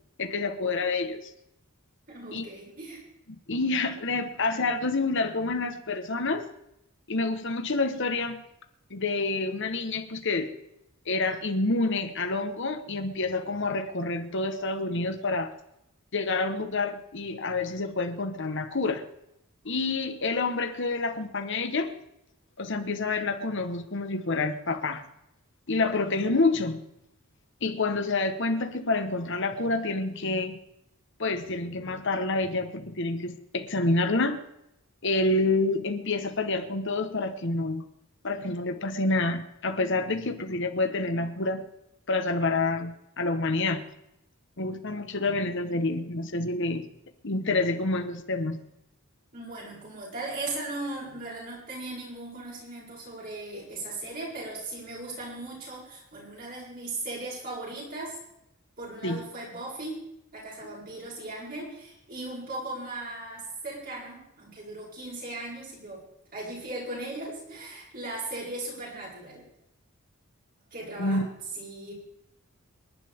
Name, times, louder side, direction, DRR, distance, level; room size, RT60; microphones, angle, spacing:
voice 1, 0.2-1.3 2.3-2.4 3.3-6.5 7.1-8.4 8.9-10.5 11.1-15.5 16.1-19.0 19.6-21.9 22.6-25.0 25.7-26.8 27.6-30.6 31.2-34.4 35.0-37.8 38.2-41.7 42.1-43.8 44.6-46.9 47.2-48.6 59.0-59.2 71.0-71.3, left 3 dB, 60° left, 7 dB, 1.3 m, -28 dB
voice 2, 2.1-3.0 49.3-58.2 58.8-60.0 60.3-66.0 66.3-69.5 70.7-71.3 71.6-71.9, right 2 dB, 45° right, -5 dB, 7.7 m, -38 dB
26.0 x 11.5 x 3.7 m, 0.83 s
head